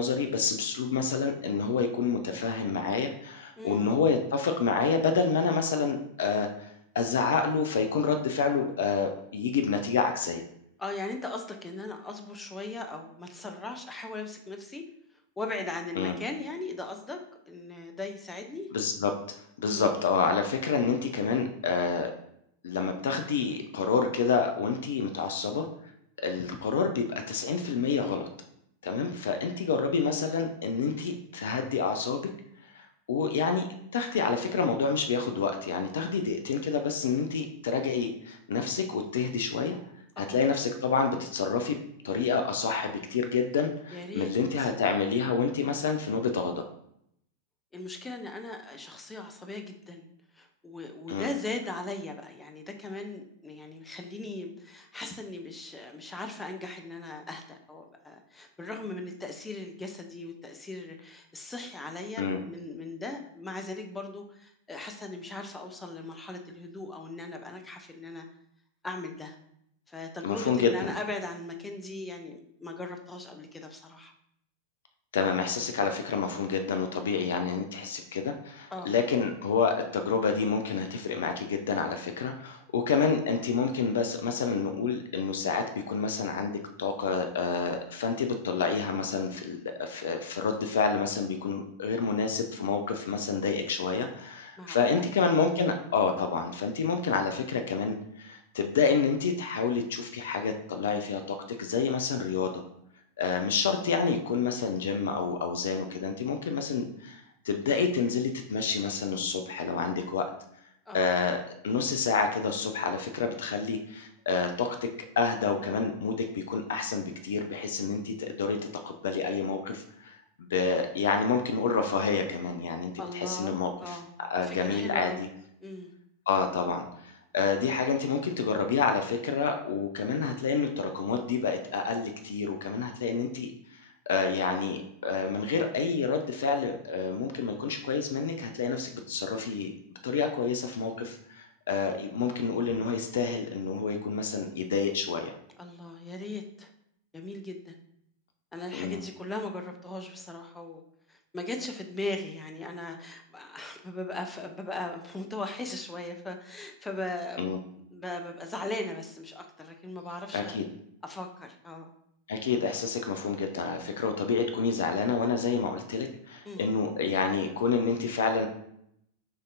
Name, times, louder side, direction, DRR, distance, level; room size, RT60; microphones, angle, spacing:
voice 1, 0.0-10.4 16.0-16.1 18.7-19.1 19.6-22.1 22.6-25.7 26.2-28.3 28.8-32.3 32.6-33.7 33.9-39.8 40.2-41.8 42.0-46.6 51.1-51.3 62.2-62.4 70.2-70.9 75.1-102.6 103.2-110.3 110.9-114.9 115.2-118.6 118.8-124.0 124.3-125.3 126.3-139.7 140.0-145.3 148.7-149.0 157.4-157.6 160.3-160.6 162.3-168.5, left 5 dB, 60° left, 7 dB, 0.4 m, -28 dB
voice 2, 3.6-3.9 10.8-14.8 15.4-17.2 17.5-18.7 19.6-19.9 40.2-40.4 43.9-44.3 44.6-44.7 47.7-50.0 50.3-68.3 68.8-69.4 69.9-74.1 78.7-78.9 94.6-95.1 95.5-95.7 110.9-111.1 123.0-124.1 124.4-125.2 125.6-125.9 145.6-146.7 147.1-147.7 148.5-150.8 151.1-157.4 157.9-160.6 161.0-161.9 166.5-166.7, left 2 dB, 10° left, 4 dB, 0.5 m, -39 dB
6.3 x 2.7 x 2.5 m, 0.72 s
figure-of-eight pair, 90°, 0 cm